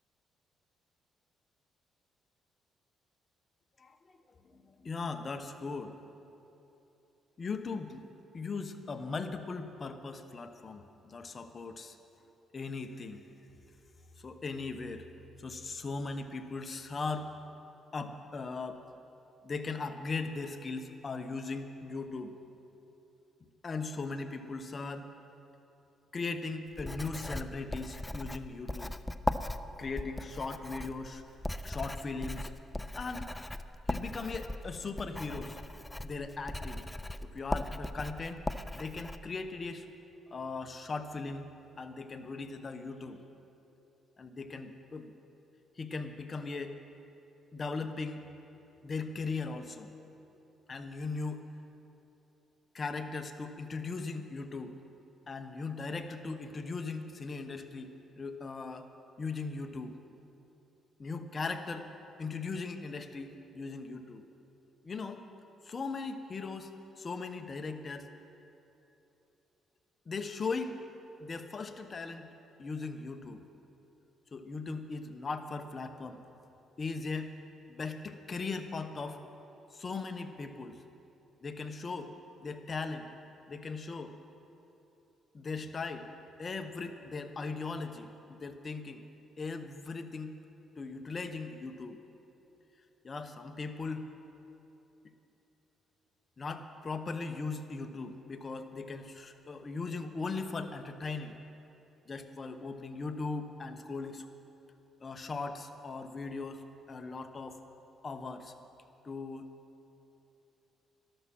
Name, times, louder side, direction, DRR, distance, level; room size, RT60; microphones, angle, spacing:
voice 1, 3.8-4.2 4.4-5.9 7.4-8.0 8.3-12.0 12.5-13.2 14.1-15.0 15.4-17.3 17.9-18.8 19.4-22.4 23.6-25.1 26.1-28.9 29.8-31.2 31.6-32.5 32.9-33.3 33.9-35.6 36.0-36.9 37.2-38.4 38.7-39.9 40.3-41.5 41.8-43.2 44.2-45.1 45.8-46.8 47.5-48.3 48.8-49.9 50.7-51.5 52.7-54.8 55.3-58.9 59.2-60.0 61.0-61.9 62.2-64.2 64.8-65.3 65.6-68.1 70.1-70.8 71.2-72.3 72.6-73.4 74.3-76.2 76.8-77.4 77.7-79.2 79.7-80.8 81.4-82.2 82.4-83.1 83.5-84.2 85.3-86.1 86.4-89.0 89.4-90.3 90.8-92.0 93.0-94.1 96.4-101.4 102.1-104.3 105.0-107.6 108.0-108.5 109.0-109.5, left 4 dB, 35° left, 7 dB, 1.0 m, -38 dB
Writing, 26.7-39.2, left 1 dB, 10° left, 0.5 m, -39 dB
13.5 x 12.5 x 6.1 m, 2.9 s
cardioid pair, 90°, 0 cm